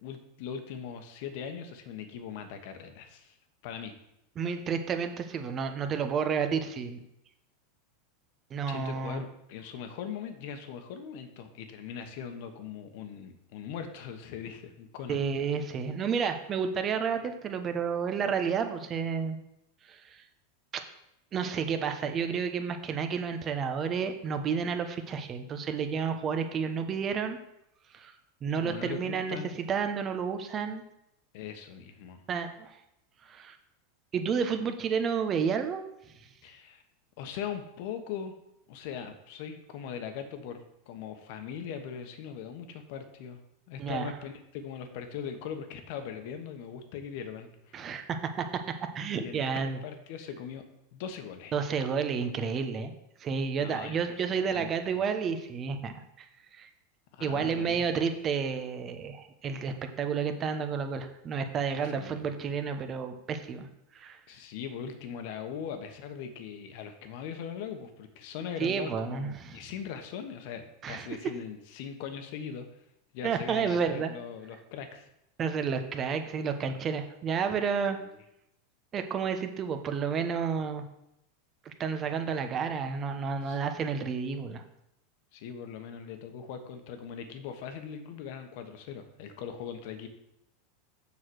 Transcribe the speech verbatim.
los últimos siete años ha sido un equipo mata carreras, para mí. Muy tristemente sí, pues no, no te lo puedo rebatir si... No. Si este jugador en su mejor momento, llega en su mejor momento y termina siendo como un, un muerto, se dice. Con... Sí, sí. No, mira, me gustaría rebatírtelo, pero es la realidad, pues... Eh... No sé qué pasa, yo creo que es más que nada que los entrenadores no piden a los fichajes, entonces le llegan jugadores que ellos no pidieron, no los no terminan necesitando, no los usan. Eso mismo. Ah. ¿Y tú de fútbol chileno veías algo? O sea, un poco, o sea, soy como de la Cato por como familia, pero sí no veo muchos partidos. He estado más pendiente como los partidos del Colo porque he estado perdiendo y me gusta que pierdan. Y en el partido se comió doce goles. doce goles, increíble. Sí, yo, yo, yo soy de la Cato igual y sí. Igual es medio triste el espectáculo que está dando Colo Colo. Nos está dejando el fútbol chileno, pero pésimo. Sí, por último la U, a pesar de que a los que más veo son la U, pues porque son agregados sí, pues. Y sin razón, o sea, casi deciden cinco años seguidos, ya se es verdad. Los, los cracks. Hacen los cracks y los cancheros. Ya, pero es como decir tú, pues por lo menos están sacando la cara, no, no, no hacen el ridículo. Sí, por lo menos le tocó jugar contra como el equipo fácil del club y ganan cuatro cero. El Colo jugó contra equipo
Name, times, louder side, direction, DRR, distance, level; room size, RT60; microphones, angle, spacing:
voice 1, 0.0-3.4 3.6-3.9 8.7-15.2 28.5-29.6 31.3-32.2 36.4-36.8 37.2-38.4 38.7-43.4 43.7-47.8 49.2-50.6 50.9-51.6 53.6-54.0 54.5-55.0 57.1-57.9 61.8-62.3 64.3-72.7 73.1-75.1 78.0-78.1 83.4-83.6 85.3-90.1, left 7 dB, 60° left, 7 dB, 1.2 m, -40 dB
voice 2, 4.4-7.0 8.5-9.2 15.1-19.4 19.8-20.2 20.7-20.8 21.3-27.4 27.9-28.1 28.4-30.8 32.3-32.8 33.2-33.6 34.1-35.8 43.8-44.1 47.7-48.6 48.9-49.8 51.5-52.9 53.2-56.3 56.5-56.7 57.2-63.7 63.9-64.2 68.6-69.6 70.8-71.2 73.2-74.1 75.4-78.0 78.9-80.8 81.8-84.6, right 6 dB, 35° right, 7 dB, 1.0 m, -31 dB
7.0 x 4.7 x 6.3 m, 0.82 s
hypercardioid pair, 105°, 0 cm